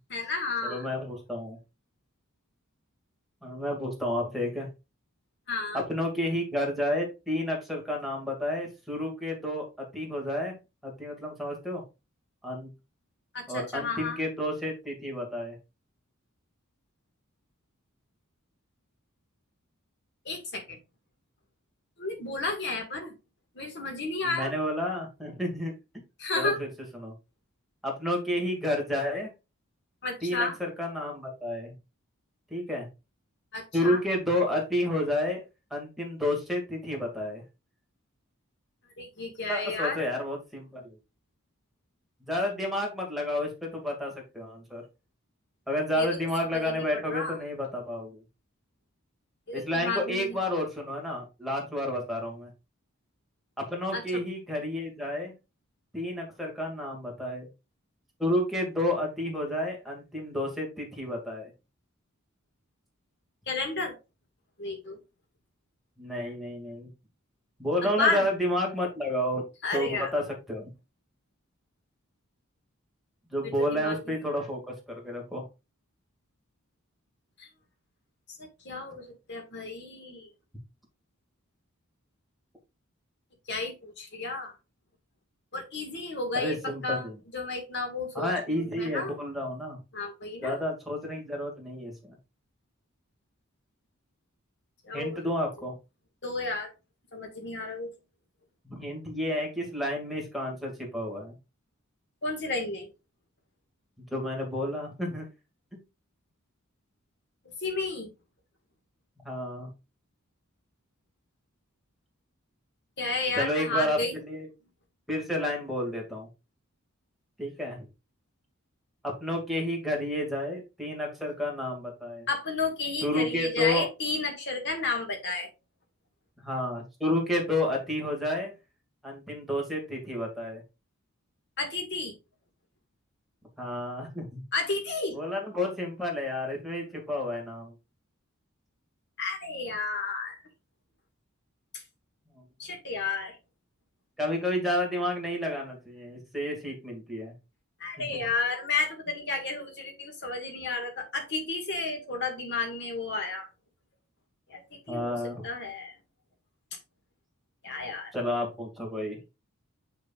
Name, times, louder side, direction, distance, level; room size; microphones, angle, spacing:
voice 1, 0.1-0.9 5.5-5.8 13.3-14.2 20.3-20.8 22.0-23.1 23.6-24.5 26.2-26.6 30.0-30.6 33.5-34.0 39.0-40.1 46.0-46.1 46.5-47.4 49.5-50.4 53.9-54.2 63.5-64.0 64.6-65.0 67.9-68.3 69.6-70.1 73.4-74.1 77.4-77.5 78.3-80.3 83.5-84.6 85.5-86.6 86.8-87.1 87.3-89.1 89.9-90.6 94.8-95.2 96.2-96.7 97.1-97.9 102.2-102.9 107.6-108.1 113.0-114.2 122.3-125.5 131.6-132.2 134.5-135.2 139.2-140.4 141.7-141.8 142.6-143.4 147.8-153.5 154.5-154.6 154.9-156.0 157.6-158.1, left 3 dB, 55° left, 1.9 m, -32 dB
voice 2, 0.6-1.6 3.4-4.7 5.7-10.6 10.8-11.8 12.4-12.7 13.5-15.6 24.2-25.7 26.3-26.7 27.0-27.1 27.8-29.3 30.2-31.7 32.5-32.9 33.7-35.4 35.7-37.4 39.5-41.0 42.3-44.8 45.7-48.2 49.5-52.5 53.6-55.3 55.9-57.5 58.2-61.5 66.0-66.9 67.6-69.4 69.7-70.7 73.3-75.4 86.3-87.2 88.2-89.8 90.4-92.1 94.9-95.7 98.6-101.3 104.1-105.3 109.2-109.7 113.3-114.5 115.1-116.3 117.4-117.9 119.0-122.3 123.0-123.9 126.4-128.5 129.0-130.6 133.6-134.4 135.1-137.7 144.2-147.3 148.0-148.2 154.9-155.4 158.1-159.2, left 1 dB, ahead, 2.2 m, -31 dB
6.6 x 6.4 x 2.5 m
head